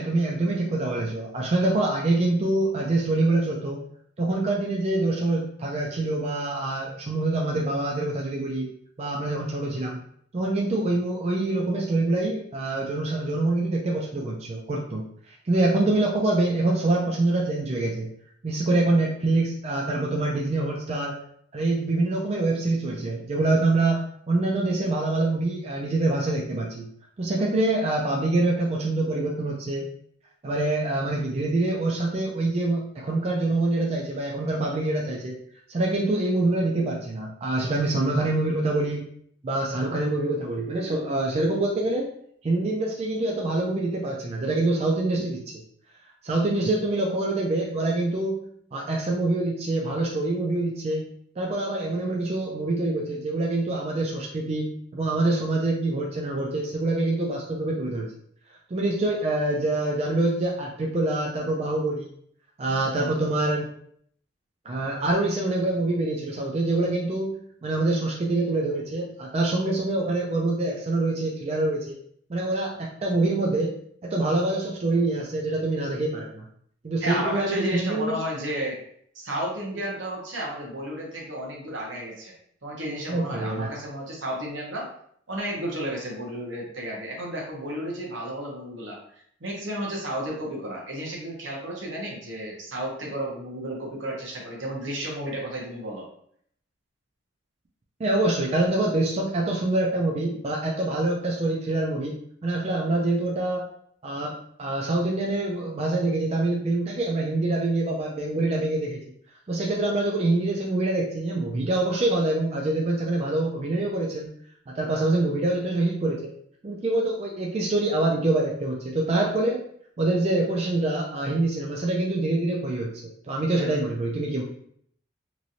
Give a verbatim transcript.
তুমি একদমই ঠিক কথা বলেছো। আসলে দেখো আগে কিন্তু আহ, যে স্টোরি গুলো চলতো তখনকার দিনে যে দর্শক থাকা ছিল বা আহ, সম্ভবত আমাদের বাবাদের কথা যদি বলি বা আমরা যখন ছোট ছিলাম তখন কিন্তু ওই ওই রকমের স্টোরি গুলাই আহ, জন- জনগণ কিন্তু দেখতে পছন্দ করছো করতো। কিন্তু এখন তুমি লক্ষ্য করবে এখন সবার পছন্দটা চেঞ্জ হয়ে গেছে। বিশেষ করে এখন নেটফ্লিক্স, তারপর তোমার ডিজনি হটস্টার আর এই বিভিন্ন রকমের ওয়েব সিরিজ চলছে যেগুলো হয়তো আমরা অন্যান্য দেশের ভালো ভালো মুভি নিজেদের ভাষায় দেখতে পাচ্ছি। তো সেক্ষেত্রে পাবলিকেরও একটা পছন্দ পরিবর্তন হচ্ছে। এবারে আহ, মানে কি ধীরে ধীরে ওর সাথে ওই যে এখনকার জনগণ যেটা চাইছে বা এখনকার পাবলিক যেটা চাইছে সেটা কিন্তু এই মুভিগুলো দিতে পারছে না। আহ, সেটা আমি সলমান খানের মুভির কথা বলি বা শাহরুখ খানের মুভির কথা বলি, মানে স- আহ, সেরকম বলতে গেলে হিন্দি ইন্ডাস্ট্রি কিন্তু এত ভালো মুভি দিতে পারছে না যেটা কিন্তু সাউথ ইন্ডাস্ট্রি দিচ্ছে। সাউথ ইন্ডাস্ট্রি তুমি লক্ষ্য করবে দেখবে ওরা কিন্তু অ্যাকশন মুভিও দিচ্ছে, ভালো স্টোরি মুভিও দিচ্ছে। তারপর আবার এমন এমন কিছু মুভি তৈরি করছে যেগুলা কিন্তু আমাদের সংস্কৃতি এবং আমাদের সমাজে কি ঘটছে না ঘটছে সেগুলোকে কিন্তু বাস্তবভাবে তুলে ধরছে। তুমি নিশ্চয়ই আহ, জা- জানবে হয়তো যে ট্রিপল আর, তারপর বাহুবলী, আহ তারপর তোমার আহ, আরো রিসেন্ট অনেকগুলো মুভি বেরিয়েছিল সাউথে যেগুলো কিন্তু মানে আমাদের সংস্কৃতিকে তুলে ধরেছে। আর তার সঙ্গে সঙ্গে ওখানে ওর মধ্যে অ্যাকশনও রয়েছে, থ্রিলারও রয়েছে। মানে ওরা একটা মুভির মধ্যে এত ভালো ভালো সব স্টোরি নিয়ে আসে যেটা তুমি না দেখেই পারবে না। কিন্তু হ্যাঁ, সেই আমার তুলনায় কাছে ওই তুমি জিনিসটা হিন্দি মনে মুভি। হয় যে সাউথ ইন্ডিয়ানরা হচ্ছে আমাদের বলিউডের থেকে অনেক দূর আগায় গেছে। তোমার কি এই জিনিসটা মনে হয়? একদমই আমার হ্যাঁ। কাছে মনে হচ্ছে সাউথ ইন্ডিয়ানরা অনেক দূর চলে গেছে বলিউডের থেকে আগে। এখন দেখো বলিউডের যে ভালো ভালো মুভিগুলা ম্যাক্সিমাম হচ্ছে সাউথের কপি করা। এই জিনিসটা কি তুমি খেয়াল করেছো ইদানিং যে সাউথ থেকে ওরা মুভিগুলো কপি করার চেষ্টা করে? যেমন দৃশ্য মুভিটার কথাই তুমি বলো। হ্যাঁ অবশ্যই, কারণ দেখো দৃশ্যম এত সুন্দর একটা মুভি বা এত ভালো একটা স্টোরি থ্রিলার মুভি। মানে আসলে আমরা যেহেতু ওটা সাউথ ইন্ডিয়ানের ভাষায় দেখেছি তামিল ফিল্মটাকে আমরা হিন্দি ডাবিং এ বা বেঙ্গলি ডাবিং এ দেখেছি। তো সেক্ষেত্রে আমরা যখন হিন্দিতে সেই মুভিটা দেখছি, হ্যাঁ মুভিটা অবশ্যই ভালো এবং অজয় দেবগন সেখানে ভালো অভিনয়ও করেছেন আর তার পাশাপাশি মুভিটাও যথেষ্ট হিট করেছে। কিন্তু কি বলতো ওই একই স্টোরি আবার দ্বিতীয়বার দেখতে হচ্ছে, তো তার ফলে ওদের যে রেপুটেশনটা হিন্দি সিনেমা সেটা কিন্তু ধীরে ধীরে ক্ষয় হচ্ছে। তো আমি তো সেটাই মনে করি, তুমি কি মনে করো?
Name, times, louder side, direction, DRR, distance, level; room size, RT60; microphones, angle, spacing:
voice 1, 0.0-3.8 4.2-8.7 9.0-10.0 10.3-18.1 18.4-21.2 21.5-26.9 27.2-29.9 30.4-35.4 35.7-39.1 39.4-42.1 42.4-45.4 46.2-48.5 48.7-51.1 51.4-58.1 58.7-62.1 62.6-63.7 64.7-72.0 72.3-73.7 74.0-76.5 76.8-78.2 83.1-83.7 98.0-102.2 102.4-103.7 104.0-109.0 109.5-114.3 114.8-116.3 116.6-119.6 120.0-124.4, right 2 dB, 35° right, -1 dB, 0.3 m, -25 dB
voice 2, 77.0-78.8 79.1-82.3 82.6-84.9 85.3-96.1, right 1 dB, 75° right, -2 dB, 0.9 m, -32 dB
3.0 x 2.5 x 2.7 m, 0.65 s
head